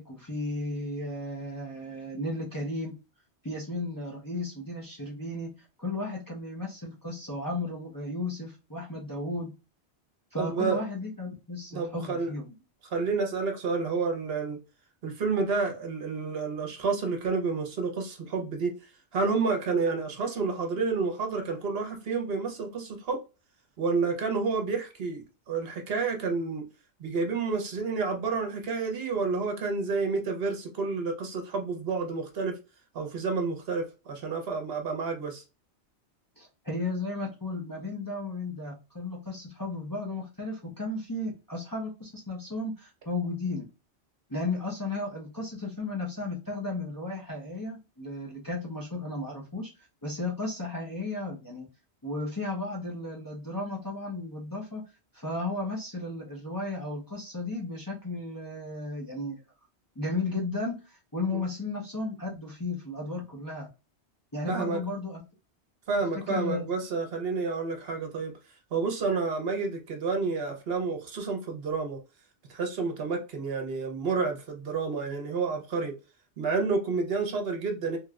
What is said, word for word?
وفي نيللي كريم، في ياسمين رئيس ودينا الشربيني، كل واحد كان بيمثل قصة، وعمرو يوسف وأحمد داوود، فكل طب واحد ليه كان قصة طب حب خل... فيهم. خليني أسألك سؤال. هو ال- ال- الفيلم ده ال... ال... الأشخاص اللي كانوا بيمثلوا قصة الحب دي، هل هم كانوا يعني أشخاص من اللي حاضرين المحاضرة كان كل واحد فيهم بيمثل قصة حب، ولا كان هو بيحكي الحكاية، كان بيجايبين ممثلين يعبروا عن الحكاية دي، ولا هو كان زي ميتافيرس كل قصة حب في بعد مختلف أو في زمن مختلف، عشان أفهم- أبقى معاك بس؟ هي زي ما تقول ما بين ده وما بين ده، كل قصة حب في بعد مختلف، وكان في أصحاب القصص نفسهم موجودين، لأن أصلا هي قصة الفيلم نفسها متاخدة من رواية حقيقية ل- لكاتب مشهور أنا معرفوش، بس هي قصة حقيقية يعني، وفيها بعض ال- ال- الدراما طبعا بالإضافة، فهو مثل ال- الرواية أو القصة دي بشكل آه، يعني جميل جدا، والممثلين نفسهم أدوا فيه في الأدوار كلها، يعني برضو فاهمك برضو فاهمك فاهمك أفتكر. بس خليني اقول لك حاجه. طيب، هو بص، انا ماجد الكدواني افلامه خصوصا في الدراما بتحسه متمكن، يعني مرعب في الدراما، يعني هو عبقري، مع انه كوميديان شاطر جدا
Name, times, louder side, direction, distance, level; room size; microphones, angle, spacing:
voice 1, 0.0-3.0 3.4-5.5 5.8-9.5 10.3-12.5 36.4-43.6 44.3-49.7 50.0-51.7 52.0-54.8 55.1-59.4 60.0-63.7 64.3-65.2 66.1-66.7, left 2 dB, 20° left, 0.7 m, -34 dB
voice 2, 10.4-10.8 11.7-12.3 12.9-14.6 15.0-18.7 19.1-23.2 23.8-26.6 27.0-32.6 32.9-35.4 61.3-61.4 64.5-64.8 65.9-68.3 68.7-72.0 72.5-75.9 76.4-78.0, right 4 dB, 65° right, 0.9 m, -29 dB
3.0 x 3.0 x 2.3 m
omnidirectional pair, 1.2 m